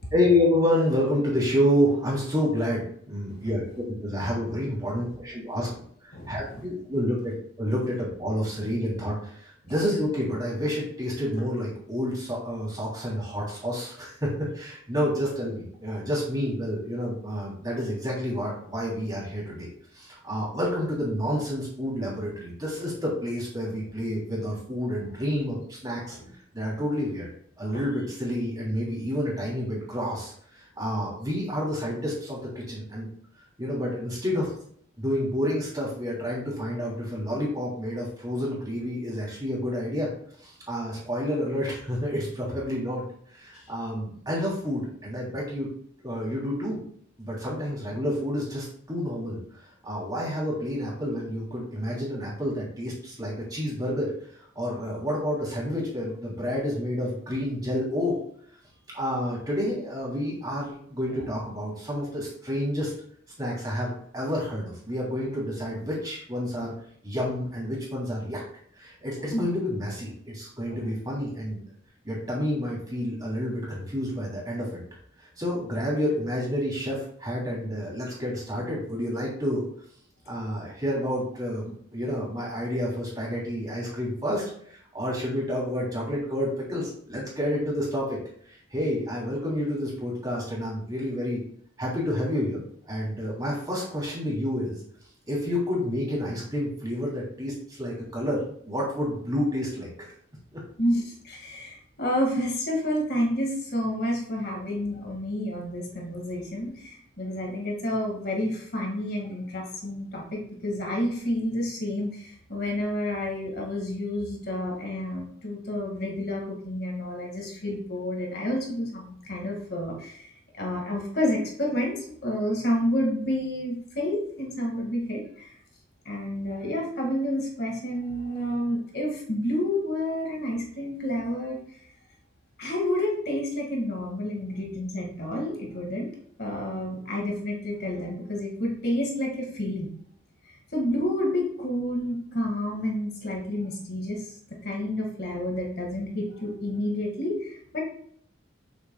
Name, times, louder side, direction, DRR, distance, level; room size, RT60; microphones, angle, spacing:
voice 1, 0.1-5.7 6.0-19.7 19.9-26.2 26.5-27.3 27.6-30.3 30.8-33.1 33.6-34.5 35.0-40.1 40.4-43.0 43.3-45.7 46.0-46.8 47.2-49.4 49.8-54.1 54.5-58.2 58.9-62.9 63.4-66.7 67.0-68.4 68.8-71.6 72.0-74.8 75.2-79.6 80.3-88.2 88.5-91.4 91.8-94.8 95.3-99.9 100.5-100.6, equal, 20° right, -5 dB, 3.1 m, -29 dB
voice 2, 100.8-106.7 107.2-112.1 112.5-120.2 120.6-121.9 122.2-125.5 126.1-131.6 132.6-136.1 136.4-139.9 140.7-144.2 144.6-147.8, left 1 dB, 50° left, -1 dB, 1.9 m, -29 dB
8.6 x 6.9 x 2.3 m, 0.62 s
head